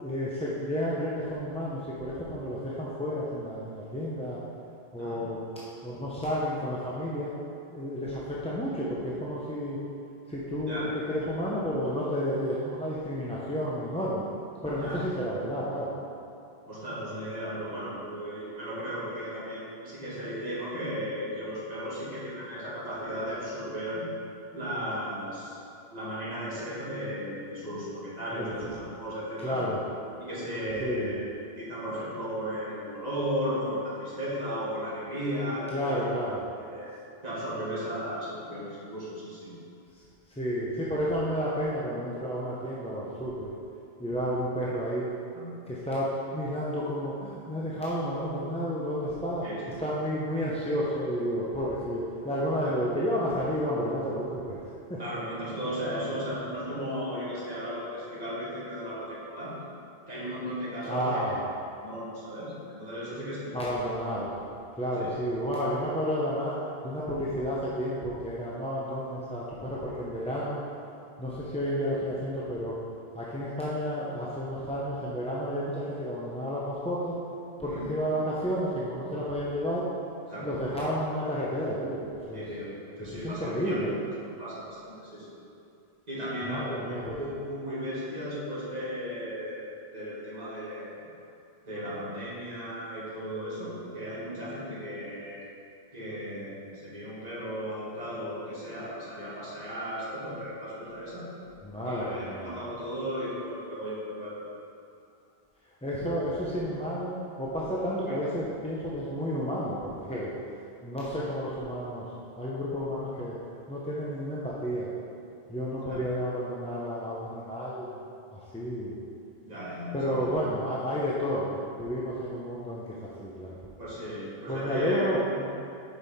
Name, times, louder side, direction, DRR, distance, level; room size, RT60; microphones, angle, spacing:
voice 1, 0.0-4.4 4.9-5.4 5.8-7.3 7.7-9.8 10.3-14.2 14.6-15.9 28.3-28.7 29.4-29.8 30.8-31.2 35.7-36.4 40.4-43.5 44.0-45.1 45.7-54.6 54.9-55.0 60.9-61.4 63.5-64.3 64.8-66.5 66.8-70.6 71.2-72.8 73.1-77.2 77.6-79.9 80.4-82.4 83.1-84.0 86.4-87.2 101.6-102.5 105.8-110.3 110.8-112.1 112.4-113.4 113.7-114.9 115.5-118.0 118.3-119.0 119.9-123.5 124.5-125.5, equal, 5° left, -7 dB, 0.6 m, -31 dB
voice 2, 14.7-15.1 16.7-24.0 24.5-25.6 25.9-29.6 30.2-31.2 31.5-36.0 36.7-36.9 37.2-39.5 45.3-45.5 49.4-50.0 52.6-52.7 55.0-59.6 60.1-61.3 61.8-63.6 65.0-65.1 77.7-77.9 80.3-80.6 82.3-82.7 83.0-84.0 84.4-85.3 86.1-89.6 89.9-91.0 91.7-95.4 95.9-101.3 101.8-104.4 108.1-108.2 115.9-116.0 119.4-120.3 123.8-125.1, equal, 40° right, -9 dB, 2.1 m, -35 dB
7.7 x 5.5 x 4.2 m, 2.6 s
omnidirectional pair, 1.1 m